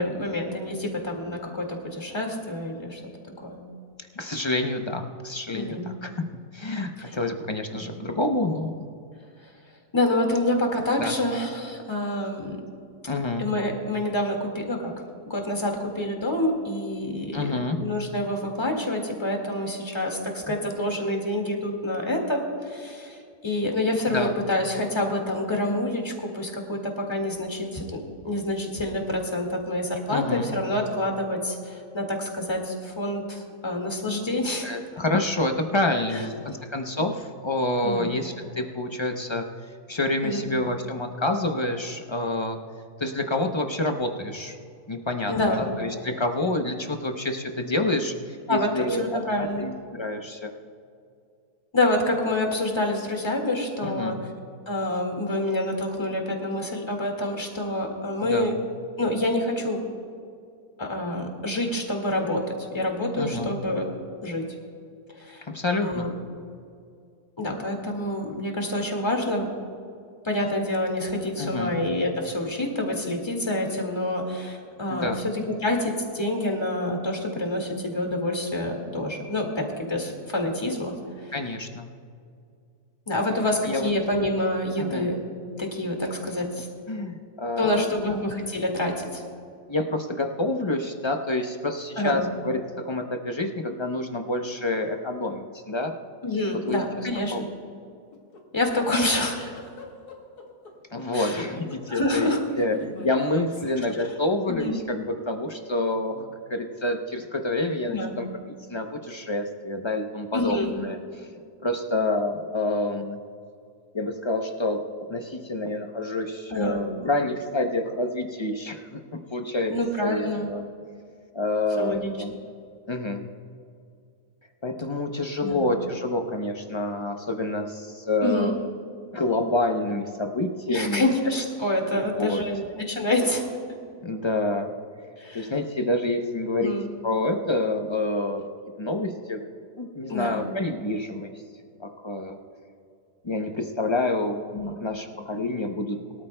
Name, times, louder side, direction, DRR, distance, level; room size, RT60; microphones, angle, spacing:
voice 1, 0.0-3.0 3.4-3.6 5.5-5.9 7.0-7.2 7.7-7.8 9.9-12.6 13.4-14.9 15.3-17.5 17.8-34.7 36.1-36.3 37.8-38.1 40.2-40.5 45.3-45.6 48.5-49.7 51.7-54.3 54.7-58.5 59.0-59.8 60.8-63.9 64.2-64.5 65.2-65.5 65.8-66.1 67.4-69.5 70.2-81.3 83.1-85.2 85.6-86.7 87.6-89.2 92.0-92.3 96.2-97.4 98.5-99.4 101.1-101.4 101.8-102.4 104.5-104.8 107.9-108.1 110.3-110.7 116.5-116.8 119.7-120.5 121.8-122.1 125.4-125.7 128.2-128.5 130.7-133.4 135.2-135.5 136.6-136.9 140.1-140.4 144.5-144.7, left 1 dB, 15° left, 1 dB, 1.9 m, -27 dB
voice 2, 4.2-6.2 6.5-8.9 11.0-11.2 13.1-13.4 17.3-17.8 24.1-24.3 30.1-30.5 34.6-39.4 39.9-42.6 43.0-44.6 44.9-50.5 53.8-54.2 58.2-58.5 63.2-63.6 65.5-66.1 71.4-71.7 74.9-75.2 81.3-81.9 83.6-83.9 84.8-85.1 86.9-88.1 89.7-95.9 96.7-96.8 97.3-97.4 100.9-108.3 108.7-111.0 111.6-113.2 113.9-114.8 115.1-119.0 119.3-119.7 120.0-120.6 121.3-122.3 122.9-123.2 124.6-128.6 129.1-131.1 131.9-132.4 134.0-134.7 135.3-136.7 137.0-138.4 138.8-139.4 139.8-141.3 141.8-142.4 143.2-144.4 144.8-146.0, left 2 dB, 50° left, 4 dB, 0.3 m, -28 dB
sound 1, 98.1-104.4, left 3 dB, 80° left, 2.4 m, -43 dB
22.5 x 13.5 x 2.2 m, 2.4 s
omnidirectional pair, 1.7 m